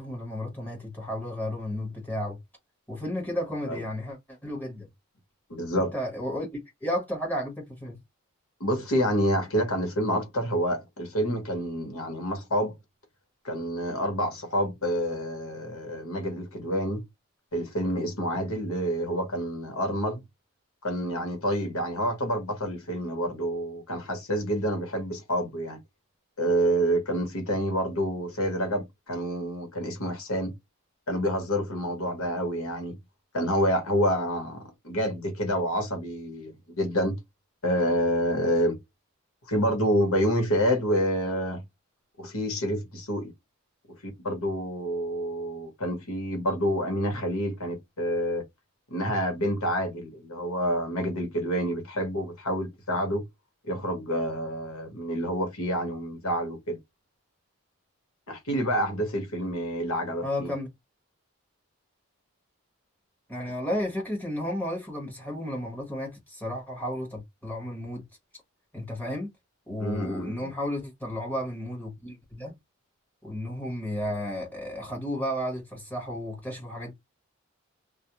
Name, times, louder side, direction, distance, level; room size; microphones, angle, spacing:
voice 1, 0.0-2.4 2.9-4.9 5.7-8.0 60.2-60.7 63.3-68.0 68.7-69.3 69.7-72.5 73.2-76.9, left 1 dB, 10° left, 1.0 m, -33 dB
voice 2, 5.5-5.9 8.6-12.7 13.4-17.0 17.5-20.2 20.8-25.8 26.4-30.5 31.1-33.0 33.3-37.2 37.6-38.8 39.5-41.6 42.2-43.3 44.0-48.4 48.9-53.3 53.6-56.8 58.3-60.5 69.8-70.5, equal, 80° left, 1.0 m, -28 dB
2.4 x 2.0 x 2.8 m
head